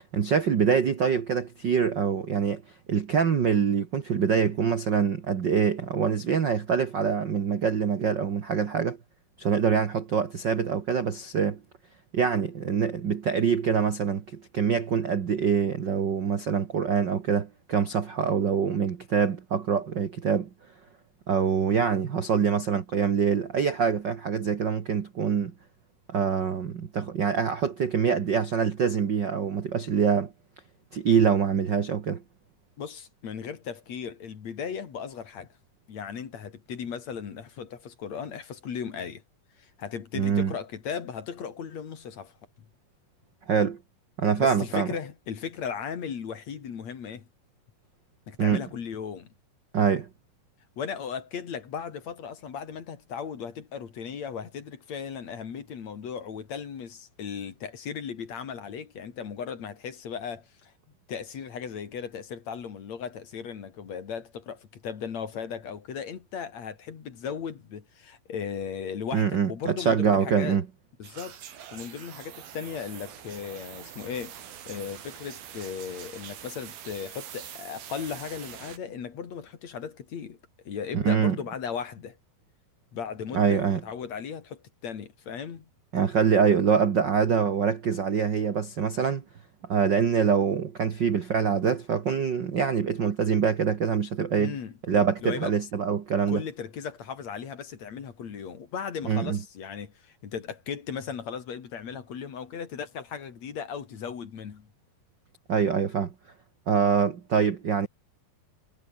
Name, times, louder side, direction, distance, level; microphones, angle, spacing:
voice 1, 0.1-2.6 2.9-9.0 9.4-11.6 12.1-20.5 21.3-25.5 26.1-30.3 30.9-32.2 40.1-40.5 43.5-43.8 44.2-45.0 48.4-48.6 49.7-50.1 69.1-70.6 80.9-81.3 83.3-83.8 85.9-89.2 89.6-94.5 94.9-96.4 99.0-99.4 105.5-106.1 106.7-107.9, right 7 dB, 60° right, 1.1 m, -25 dB
voice 2, 32.8-35.5 35.9-39.2 39.6-42.3 44.4-47.3 48.3-49.3 50.8-60.7 61.1-70.6 71.0-71.4 71.7-74.3 74.7-80.4 80.6-82.2 82.9-85.7 94.4-94.7 95.2-95.5 96.3-104.7, left 7 dB, 50° left, 3.4 m, -37 dB
sound 1, 71.0-78.8, right 10 dB, 75° right, 4.2 m, -44 dB
omnidirectional pair, 4.3 m